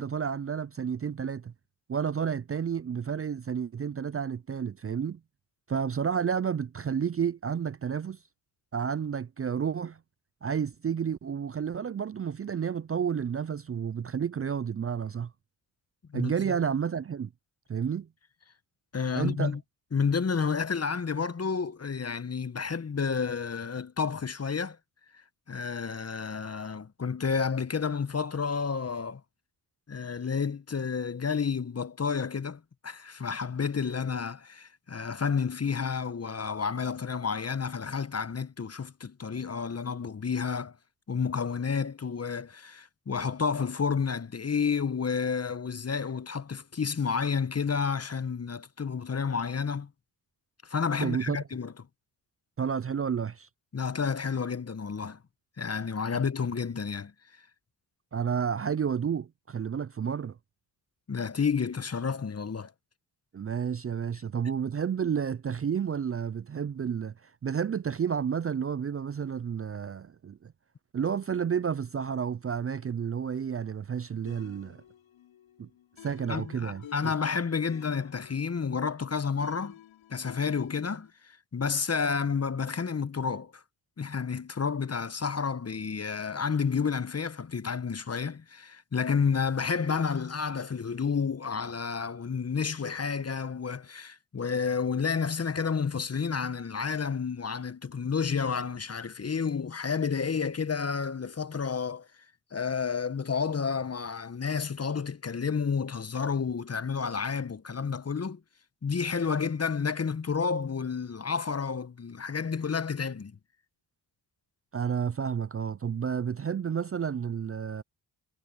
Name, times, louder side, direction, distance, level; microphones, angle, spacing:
voice 1, 0.0-1.5 1.9-5.2 5.7-8.2 8.7-10.0 10.4-15.3 16.1-17.3 17.7-18.1 19.1-19.6 51.0-51.4 52.6-53.5 58.1-60.3 63.3-70.5 70.9-74.8 75.6-75.7 76.0-77.1 114.7-117.8, right 7 dB, 30° right, 0.6 m, -31 dB
voice 2, 16.1-16.6 18.9-19.6 19.9-24.8 25.5-29.2 29.9-40.8 41.1-49.9 50.6-51.7 53.7-55.2 55.6-57.1 61.1-62.7 76.3-79.8 80.1-83.6 84.0-102.1 102.5-108.4 108.8-113.4, left 5 dB, 35° left, 1.2 m, -30 dB
sound 1, 74.3-81.1, left 11 dB, 80° left, 4.9 m, -51 dB
supercardioid pair, 45°, 45 cm